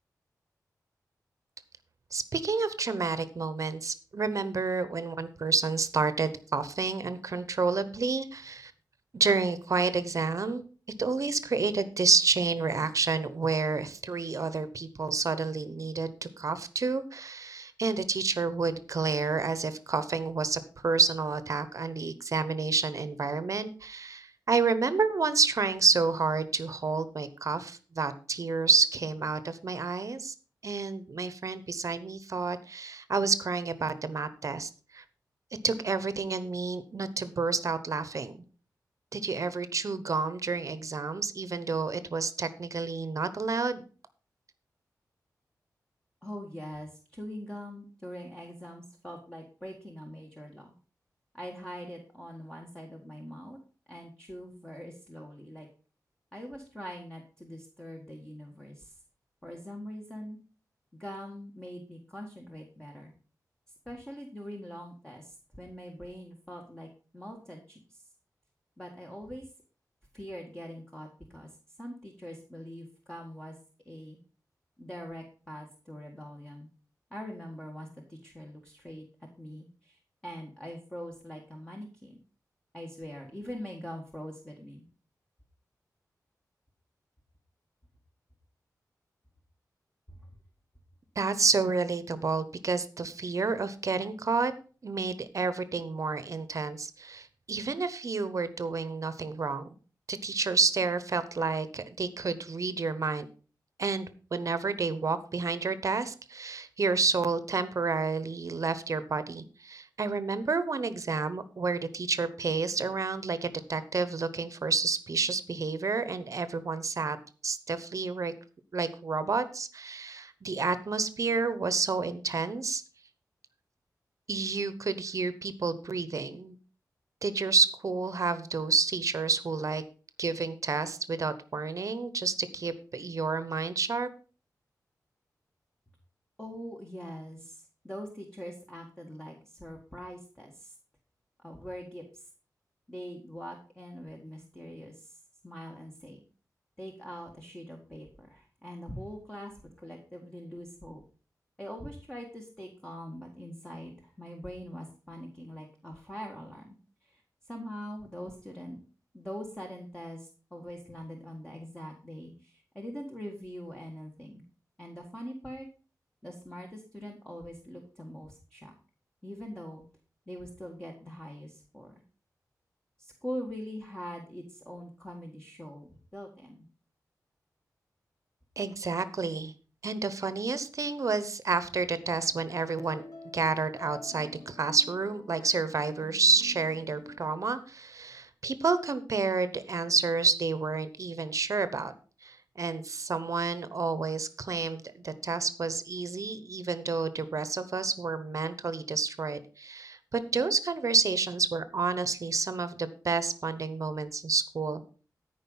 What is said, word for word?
Speaking of traumatic moments, remember when one person started coughing uncontrollably during a quiet exam? It always created this chain reaction where three other people suddenly needed to cough too, and the teacher would glare as if coughing was a personal attack on the examination environment. I remember once trying so hard to hold my cough that tears came out of my eyes, and my friend beside me thought I was crying about the math test. It took everything in me not to burst out laughing. Did you ever chew gum during exams, even though it was technically not allowed? Oh, yes, chewing gum during exams felt like breaking a major law. I'd hide it on one side of my mouth and chew very slowly, like I was trying not to disturb the universe. For some reason, gum made me concentrate better, especially during long tests when my brain felt like melted cheese. But I always feared getting caught because some teachers believe gum was a direct path to rebellion. I remember once the teacher looked straight at me and I froze like a mannequin. I swear, even my gum froze with me. That's so relatable because the fear of getting caught made everything more intense. Even if you were doing nothing wrong, the teacher's stare felt like they could read your mind. And whenever they walked behind your desk, your soul temporarily left your body. I remember one exam where the teacher paced around like a detective looking for suspicious behavior, and everyone sat stiffly like, like robots. The atmosphere was so intense, you could hear people breathing. Did your school have those teachers who like giving tests without warning just to keep your mind sharp? Oh, yes. Those teachers acted like surprise tests uh, were gifts. They'd walk in with mysterious smile and say, take out a sheet of paper. And the whole class would collectively lose hope. I always tried to stay calm, but inside, my brain was panicking like a fire alarm. Somehow, those student, those sudden tests always landed on the exact day I didn't review anything. And the funny part, the smartest student always looked the most shocked, even though they would still get the highest score. School really had its own comedy show built in. Exactly. And the funniest thing was after the test when everyone gathered outside the classroom like survivors sharing their trauma. People compared answers they weren't even sure about, and someone always claimed the test was easy, even though the rest of us were mentally destroyed. But those conversations were honestly some of the best bonding moments in school.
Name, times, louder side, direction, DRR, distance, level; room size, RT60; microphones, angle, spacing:
voice 1, 2.1-8.7 9.1-10.6 11.0-30.3 30.6-35.0 35.6-38.4 39.1-43.8 91.2-94.5 94.8-99.6 100.1-103.3 103.8-117.2 117.4-118.3 118.7-122.8 124.3-126.6 127.2-129.8 130.2-134.1 178.6-179.5 179.8-183.0 183.3-191.9 192.2-204.8, right 4 dB, 50° right, 13 dB, 1.0 m, -29 dB
voice 2, 46.2-50.7 51.3-53.6 53.9-55.7 56.3-59.0 59.4-60.4 61.0-63.1 63.9-66.9 67.1-68.0 68.8-69.5 70.1-71.5 71.8-73.6 73.9-74.2 74.8-76.7 77.1-79.0 79.4-82.2 82.7-84.8 90.1-90.2 136.4-140.8 141.4-142.3 142.9-145.2 145.4-146.2 146.8-151.0 151.6-156.8 157.0-158.8 159.1-164.4 164.8-165.7 166.2-168.7 169.2-169.8 170.3-171.9 173.0-176.7, equal, 10° left, 1 dB, 1.8 m, -43 dB
sound 1, 182.2-187.2, left 2 dB, 60° left, 2.1 m, -48 dB
13.5 x 5.1 x 5.6 m, 0.37 s
wide cardioid pair, 110°, 7 cm